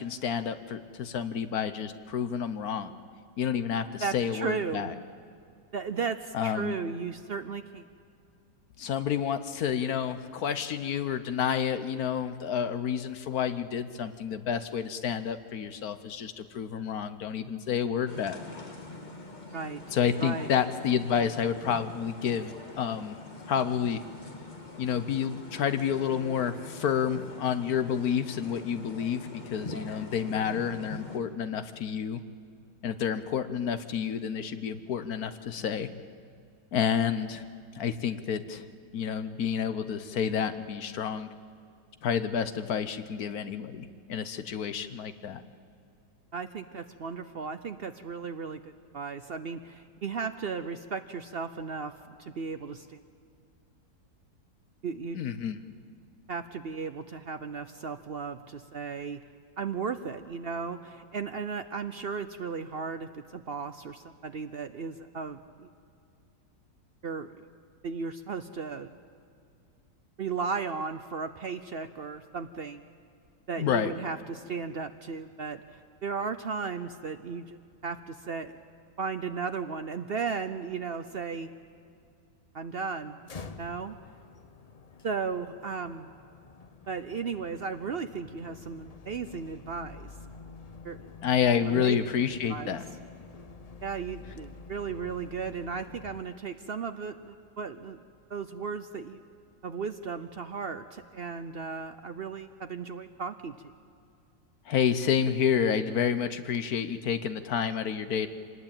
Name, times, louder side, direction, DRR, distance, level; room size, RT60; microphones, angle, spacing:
voice 1, 0.0-2.9 3.4-4.9 6.3-6.8 8.8-18.4 19.9-23.2 23.5-24.0 24.8-32.2 32.8-35.9 36.7-37.4 37.7-38.6 38.9-41.3 42.0-45.4 55.1-55.6 73.6-73.9 91.2-92.8 104.7-108.3, left 8 dB, 60° left, 11 dB, 1.3 m, -29 dB
voice 2, 4.0-4.9 5.7-7.8 19.5-20.5 46.3-53.0 54.8-55.2 56.3-59.2 59.6-65.7 67.0-67.3 67.8-68.9 70.2-72.8 73.5-77.6 77.8-78.5 79.0-81.5 82.5-83.2 83.6-84.0 85.0-86.1 86.9-90.1 90.8-91.1 91.6-91.9 92.5-92.8 93.8-98.0 98.3-99.2 99.6-103.7, right 5 dB, 65° right, 9 dB, 0.5 m, -35 dB
sound 1, 18.1-31.2, left 2 dB, 25° left, 1.8 m, -44 dB
sound 2, 83.2-96.2, left 4 dB, 45° left, 0.4 m, -48 dB
25.0 x 19.5 x 8.9 m, 2.4 s
omnidirectional pair, 1.9 m